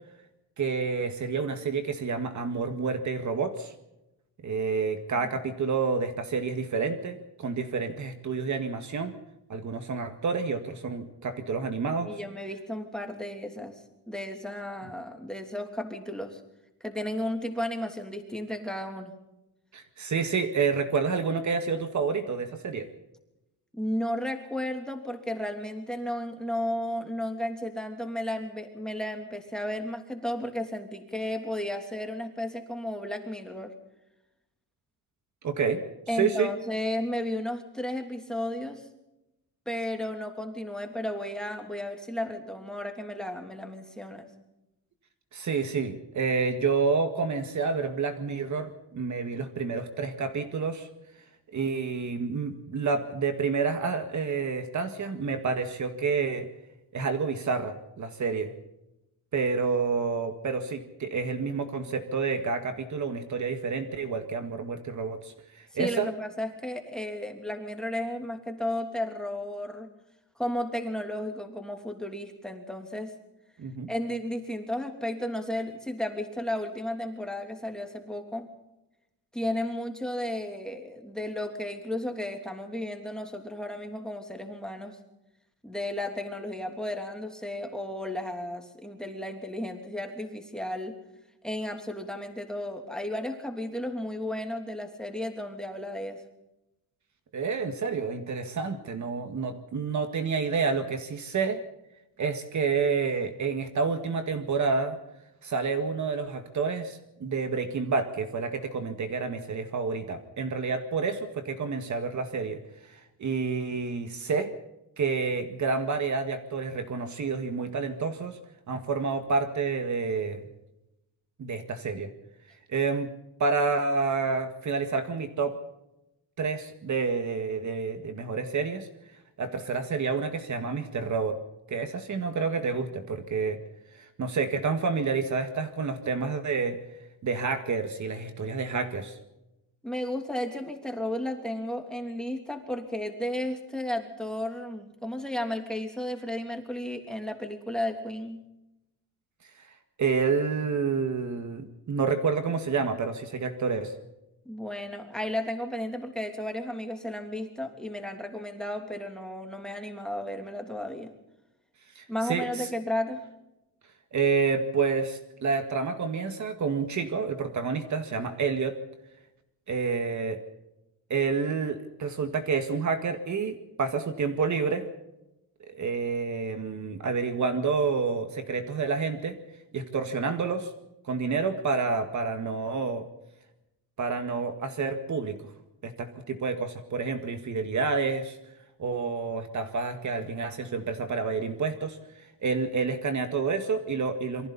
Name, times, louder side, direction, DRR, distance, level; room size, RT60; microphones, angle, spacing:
voice 1, 0.6-3.7 4.4-9.2 9.5-12.2 19.7-22.9 35.4-35.8 36.1-36.5 45.3-50.9 51.5-56.5 56.9-58.5 59.3-66.1 73.6-73.9 97.3-101.6 102.2-105.0 105.4-114.5 115.0-118.4 118.7-120.5 121.4-122.1 122.7-123.1 123.4-125.6 126.4-128.9 129.4-131.4 131.7-133.6 133.9-136.8 137.2-139.2 149.6-149.7 150.0-153.9 162.0-162.7 164.1-168.8 169.7-170.4 171.1-174.9 175.7-179.4 179.7-180.7 181.0-183.1 184.0-185.5 185.8-188.4 188.8-194.5, right 5 dB, 45° right, 7 dB, 1.9 m, -29 dB
voice 2, 12.0-13.8 14.1-16.4 16.8-19.1 23.7-33.7 36.1-38.9 39.7-44.3 65.7-69.9 70.4-73.1 73.9-78.5 79.3-85.0 85.6-90.9 91.4-96.2 139.8-148.4 154.4-161.1 162.1-163.2, left 1 dB, ahead, 3 dB, 3.1 m, -33 dB
28.0 x 23.5 x 4.2 m, 0.90 s
cardioid pair, 150°, 39 cm